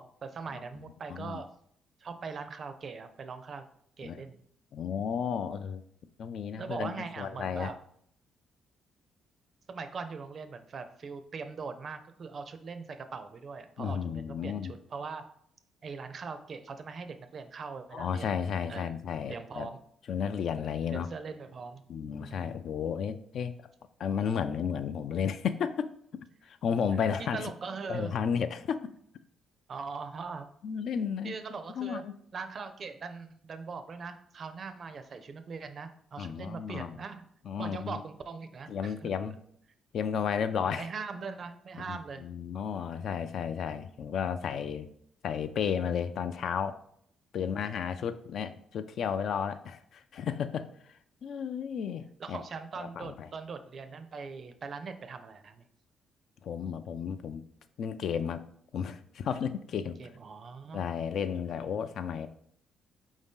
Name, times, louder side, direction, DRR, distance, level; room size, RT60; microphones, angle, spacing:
voice 1, 0.0-1.5 2.0-3.6 4.0-4.4 6.6-7.8 9.7-15.3 15.8-18.3 18.7-19.0 19.3-19.8 20.9-21.8 22.2-22.6 27.3-28.1 29.7-30.5 31.2-32.0 32.3-37.3 37.6-39.1 40.6-42.2 52.2-55.7 60.0-60.9 61.5-61.6, right 5 dB, 50° right, 9 dB, 0.4 m, -41 dB
voice 2, 1.1-1.4 4.0-4.2 4.7-5.8 6.2-6.9 7.2-7.7 13.8-14.7 17.9-19.7 20.1-21.1 21.9-23.5 24.0-27.5 27.9-28.9 30.6-31.3 31.8-32.1 36.2-36.9 37.5-38.0 38.7-39.4 39.9-40.9 41.9-44.9 45.2-46.7 47.3-50.7 51.2-52.4 52.8-53.3 56.4-57.4 57.8-58.4 58.7-60.0 60.7-62.3, left 7 dB, 65° left, 11 dB, 0.3 m, -33 dB
4.8 x 2.7 x 3.6 m, 0.66 s
cardioid pair, 90°, 0 cm